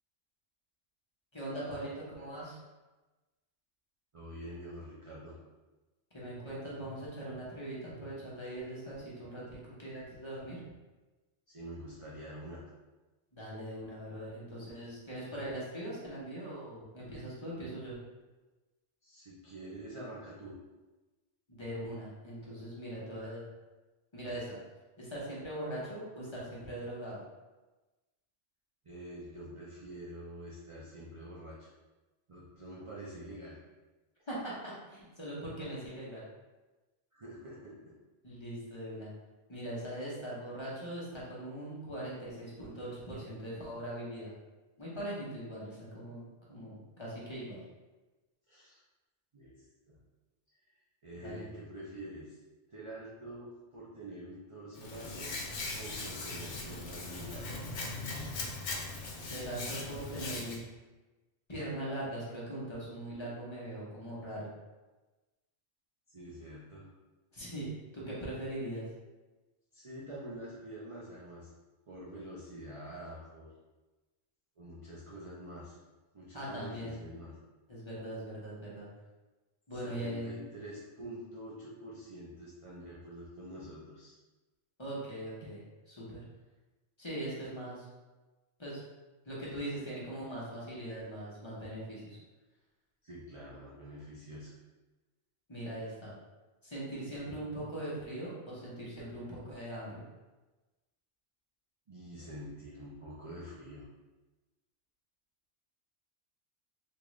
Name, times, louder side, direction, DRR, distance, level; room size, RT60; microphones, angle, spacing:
voice 1, 1.3-2.6 6.1-10.6 13.3-18.0 21.5-23.4 24.1-24.6 25.0-27.2 34.3-36.2 38.2-39.1 39.5-44.3 44.8-47.6 51.2-51.4 59.2-60.6 61.5-64.5 67.3-68.9 76.3-77.0 77.7-78.9 79.7-80.4 84.8-85.6 85.9-86.2 87.0-87.9 88.6-88.8 89.2-92.2 95.5-96.1 96.6-100.0, right 1 dB, 25° left, -7 dB, 0.8 m, -41 dB
voice 2, 4.1-5.4 11.5-12.7 19.0-20.6 28.8-31.7 32.3-33.6 37.1-38.0 48.5-48.8 49.3-50.0 50.5-52.4 52.7-55.4 55.8-57.8 66.1-66.9 69.7-71.5 71.9-73.5 74.6-75.8 76.1-77.4 79.7-84.2 85.4-85.5 93.0-94.5 101.9-103.9, right 1 dB, 45° right, -6 dB, 0.4 m, -46 dB
Hands, 54.8-60.6, left 2 dB, 75° left, 1.0 m, -39 dB
3.6 x 2.4 x 3.1 m, 1.2 s
omnidirectional pair, 1.2 m